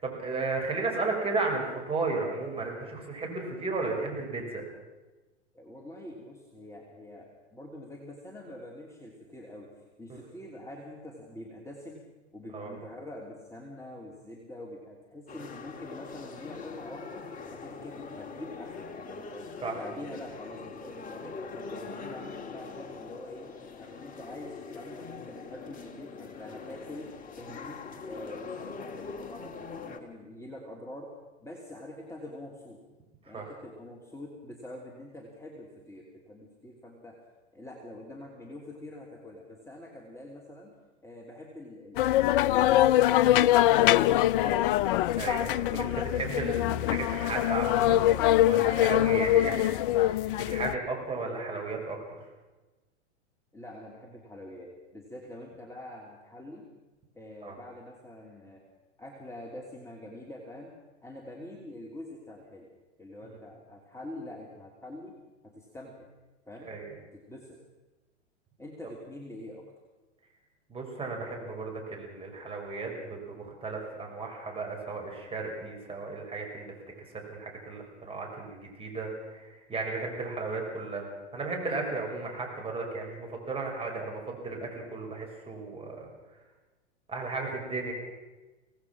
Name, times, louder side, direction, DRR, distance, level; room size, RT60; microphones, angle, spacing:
voice 1, 0.0-4.6 10.1-10.3 12.5-12.8 19.6-19.8 33.3-33.5 44.2-44.6 45.2-52.2 57.4-57.6 63.2-63.4 66.6-66.9 70.7-76.8 77.1-81.1 81.3-86.1 87.1-87.9, right 3 dB, 15° right, 0 dB, 6.0 m, -34 dB
voice 2, 5.5-9.7 10.0-12.0 12.3-19.5 19.7-23.5 23.8-31.1 31.4-32.8 33.3-37.2 37.5-40.7 41.0-43.7 53.5-56.6 57.1-58.6 59.0-60.7 61.0-62.7 63.0-65.1 65.4-66.1 66.5-66.7 67.1-67.6 68.6-69.6, left 1 dB, 10° left, -1 dB, 2.9 m, -45 dB
sound 1, 15.3-30.0, left 4 dB, 25° left, 2.2 m, -42 dB
sound 2, 42.0-50.7, left 14 dB, 50° left, 0.7 m, -23 dB
24.5 x 18.0 x 6.1 m, 1.2 s
hypercardioid pair, 110°, 35 cm